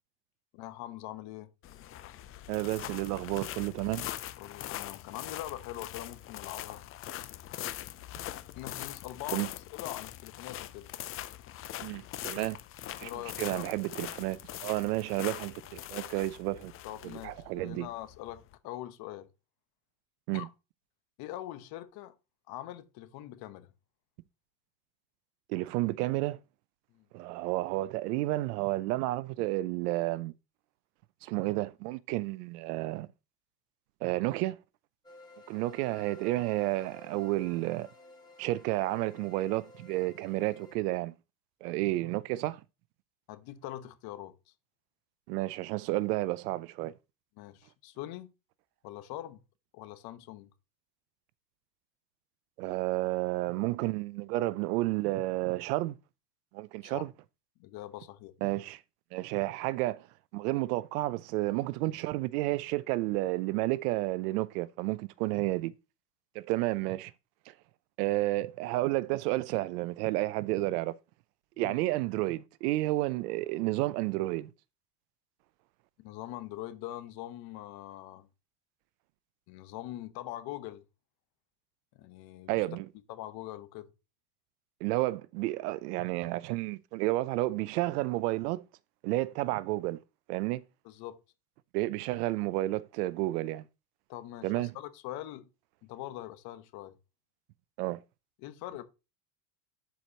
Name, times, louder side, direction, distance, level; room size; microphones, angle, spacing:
voice 1, 0.5-1.5 4.4-6.8 8.6-10.9 13.0-13.7 16.8-19.3 20.3-20.5 21.2-22.1 22.5-23.7 26.9-27.0 42.0-42.1 43.3-44.3 47.4-48.3 48.8-49.4 49.7-50.5 56.8-57.0 57.6-58.3 71.6-71.8 76.0-78.3 79.5-80.8 81.9-82.6 83.1-83.9 90.8-91.2 94.1-95.5 95.8-97.0 98.4-98.8, left 14 dB, 50° left, 1.1 m, -43 dB
sound 1, 1.6-18.5, left 13 dB, 30° left, 0.5 m, -42 dB
voice 2, 2.5-4.0 9.3-9.5 11.8-12.6 13.0-13.1 13.4-16.7 17.0-17.9 20.3-20.5 25.5-26.4 27.1-30.3 31.2-33.1 34.0-34.6 35.5-37.9 38.4-41.1 41.6-42.6 45.3-46.9 52.6-56.0 56.5-57.1 58.4-58.8 59.1-60.1 60.3-65.7 66.3-67.1 68.0-70.9 71.6-74.5 82.5-82.8 84.8-88.6 89.0-90.0 90.3-90.6 91.7-93.7 94.4-94.7 97.8-98.0, right 18 dB, 70° right, 0.7 m, -31 dB
sound 2, 35.0-40.8, left 2 dB, 10° left, 2.3 m, -54 dB
11.0 x 4.6 x 2.8 m
supercardioid pair, 120°, 48 cm